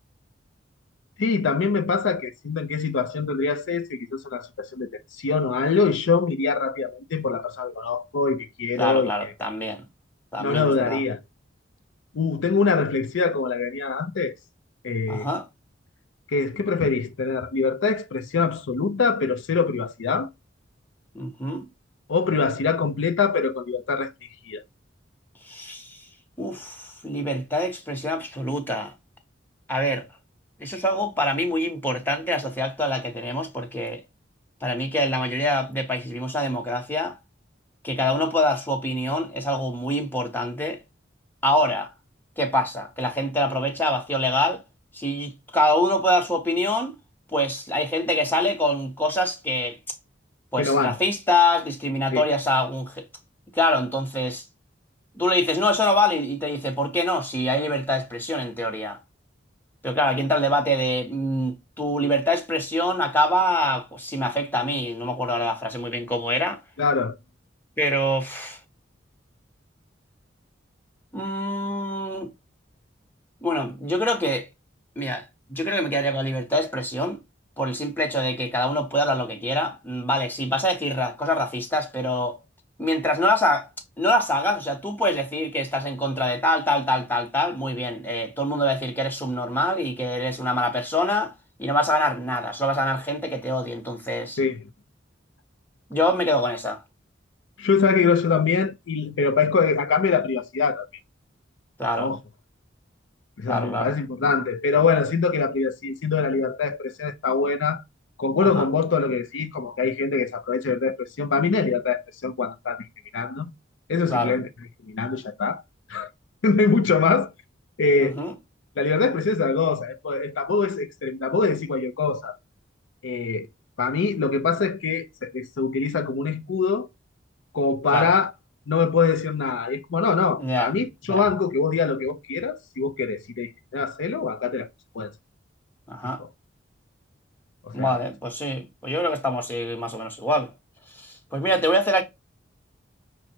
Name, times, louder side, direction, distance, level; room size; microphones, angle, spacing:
voice 1, 1.2-4.9 5.2-9.3 10.4-11.2 12.1-14.3 14.8-15.3 16.3-20.3 22.1-24.1 24.5-24.6 50.6-51.0 52.1-52.2 66.8-67.1 94.4-94.6 97.6-100.9 102.0-102.2 103.4-107.8 108.2-112.9 113.1-113.5 113.9-114.5 114.8-115.6 115.9-116.1 116.4-117.3 117.8-118.2 118.8-122.4 123.0-123.5 123.8-126.9 127.5-128.3 128.7-134.7 134.9-135.1 136.2-136.3 137.6-138.0, left 5 dB, 85° left, 0.5 m, -23 dB
voice 2, 8.8-9.8 10.3-11.0 15.1-15.5 21.1-21.6 25.5-26.0 26.4-28.9 29.7-30.1 30.6-34.0 34.6-37.2 37.8-40.8 41.4-41.9 42.4-44.6 44.9-46.9 47.3-49.8 50.5-53.0 53.5-54.4 55.2-59.0 59.8-66.6 67.8-68.6 71.1-72.3 73.4-74.5 75.0-75.2 75.5-77.2 77.6-82.4 82.8-83.7 84.0-91.3 91.6-94.4 95.9-96.8 101.8-102.1 103.5-103.9 108.4-108.7 114.1-114.3 118.0-118.3 127.9-128.1 130.4-130.7 131.1-131.2 135.9-136.2 137.7-140.5 141.0-142.0, left 1 dB, 10° left, 0.9 m, -25 dB
5.8 x 2.0 x 4.2 m
head